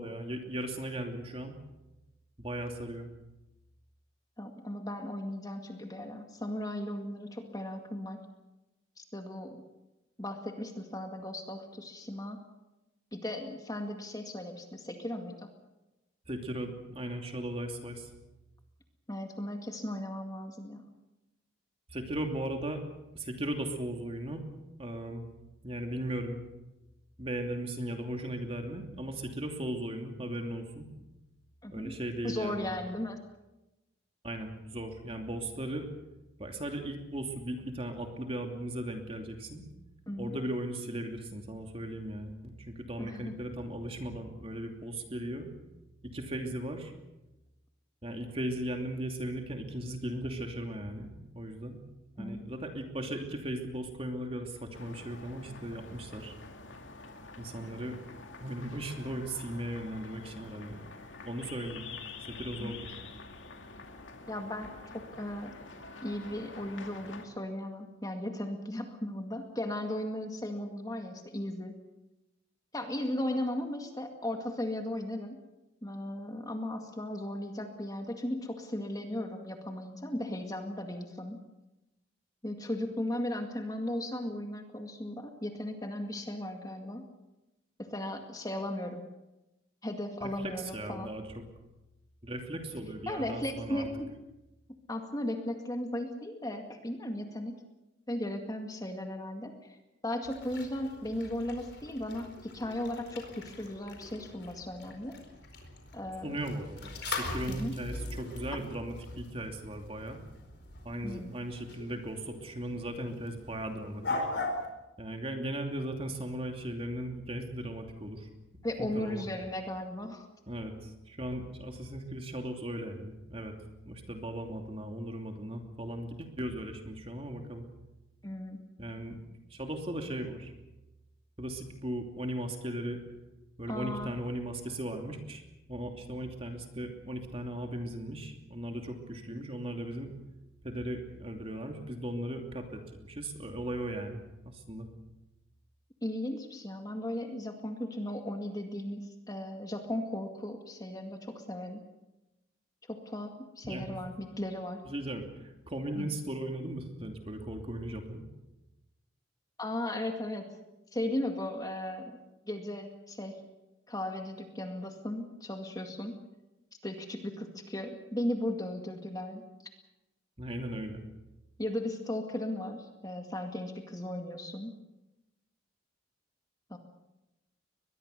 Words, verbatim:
Ya, yarısına geldim şu an. Bayağı sarıyor. Tamam, ama ben oynayacağım çünkü bir ara. Samuraylı oyunlara çok merakım var. İşte bu bahsetmiştim sana da Ghost of Tsushima. Bir de sen de bir şey söylemiştin. Sekiro muydu? Sekiro, aynen Shadow Die Twice. Evet, bunları kesin oynamam lazım ya. Sekiro bu arada, Sekiro da Souls oyunu. Ee, yani bilmiyorum beğenir misin ya da hoşuna gider mi? Ama Sekiro Souls oyunu, haberin olsun. Öyle şey değil Zor yani. yani değil mi? Aynen zor. Yani bossları, bak sadece ilk boss'u bir, bir tane atlı bir abimize denk geleceksin. Hı hı. Orada bile oyunu silebilirsin, sana söyleyeyim yani. Çünkü daha mekaniklere tam alışmadan böyle bir boss geliyor. İki phase'i var. Yani ilk phase'i yendim diye sevinirken ikincisi gelince şaşırma yani. O yüzden hani zaten ilk başa iki phase'li boss koymaları kadar saçma bir şey yok ama işte yapmışlar. İnsanları oyunun başında oyunu silmeye yönlendirmek için herhalde. Onu söyleyeyim. Sekiro zordur. Ya ben çok e, iyi bir oyuncu olduğumu söyleyemem. Yani yetenekli anlamında. Genelde oyunların şey modu var ya, işte easy. Ya easy'de oynamam ama işte orta seviyede oynarım. Ee, ama asla zorlayacak bir yerde. Çünkü çok sinirleniyorum yapamayınca. Bir de heyecanlı da bir insanım. Ee, çocukluğumdan beri antrenmanda olsam bu oyunlar konusunda yetenek denen bir şey var galiba. Mesela şey alamıyorum. Hedef Refleks alamıyorum ya falan. daha çok. Refleks oluyor bir Ya yerden sonra artık. reflekslerim aslında reflekslerim zayıf değil de bilmiyorum, yetenek ve gereken bir şeyler herhalde. Daha çok bu yüzden beni zorlaması değil, bana hikaye olarak çok güçlü güzel bir şey sunması önemli. Ee, Sunuyor mu? hı Sekiro'nun hı, hikayesi çok güzel, dramatik bir hikayesi var bayağı. Aynı, hı aynı şekilde Ghost of Tsushima'nın zaten hikayesi bayağı dramatik. Yani gen- genelde zaten samuray şeylerinin hikayesi dramatik olur. Ve O onur kadar olur. üzerine galiba. Evet, şu an Assassin's Creed Shadows öyle. Evet, işte babam adına, onurum adına falan gidiyoruz öyle şimdi şu an ama bakalım. Hmm. Yani Shadows'ta da şey var. Klasik bu Oni maskeleri, böyle on iki Aa, tane Oni maskesi varmış. O işte on iki tanesi de on iki tane abimizinmiş. Onlar da çok güçlüymüş. Onlar da bizim pederi öldürüyorlarmış. Biz de onları katledecekmişiz. Ö- Olay o yani aslında. ilginç bir şey ya. Ben böyle Japon kültüründe o Oni dediğimiz e, Japon korku şeylerini de çok severim. Çok tuhaf şeyleri Yani var, mitleri var. bir şey diyeceğim. Hı. Convenience Store oynadın mı sen hiç böyle korku oyunu Japon? Aa, evet evet. Şey değil mi bu? E, gece şey kahveci dükkanındasın, çalışıyorsun. İşte küçük bir kız çıkıyor. Beni burada öldürdüler. Aynen öyle. Ya da bir stalker'ın var. E, sen genç bir kızı oynuyorsun.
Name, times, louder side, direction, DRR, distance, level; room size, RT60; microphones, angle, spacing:
voice 1, 0.0-1.5 2.4-3.1 16.3-18.1 21.9-22.8 23.1-24.4 24.8-25.3 25.6-26.4 27.2-30.9 31.7-32.7 34.2-35.9 36.4-39.7 40.2-45.5 46.0-46.9 48.0-51.8 52.2-56.3 57.4-58.0 58.4-60.8 61.2-61.9 62.3-63.0 90.2-91.4 92.2-93.8 106.2-110.2 110.8-114.2 115.0-118.3 118.8-119.3 120.5-123.6 123.9-127.6 128.8-129.2 129.5-130.5 131.4-133.0 133.6-135.4 135.7-140.1 140.6-144.3 144.5-144.9 153.6-154.0 154.9-158.2 170.4-171.0, right 1 dB, 30° right, 4 dB, 2.8 m, -37 dB
voice 2, 4.4-8.2 9.0-9.6 10.2-12.4 13.1-15.5 19.1-20.8 31.6-32.0 32.2-33.2 40.1-40.4 43.0-43.4 52.2-52.4 62.6-62.7 64.3-65.5 66.0-71.7 72.7-75.4 75.8-81.4 82.4-87.1 87.8-89.0 89.8-91.1 93.1-94.1 94.9-97.6 98.1-99.8 100.0-105.2 105.9-106.3 107.5-107.8 111.0-111.3 118.6-120.3 128.2-128.6 133.7-134.1 146.0-151.8 152.9-154.8 156.0-156.1 159.6-160.4 160.9-162.2 162.4-163.3 163.9-166.2 166.8-169.4 171.6-174.7 176.7-176.8, left 1 dB, 20° left, 4 dB, 2.1 m, -36 dB
sound 1, 54.7-67.3, left 3 dB, 80° left, 2.4 m, -47 dB
sound 2, 100.2-114.7, left 2 dB, 60° left, 4.6 m, -41 dB
23.0 x 21.0 x 6.8 m, 0.98 s
head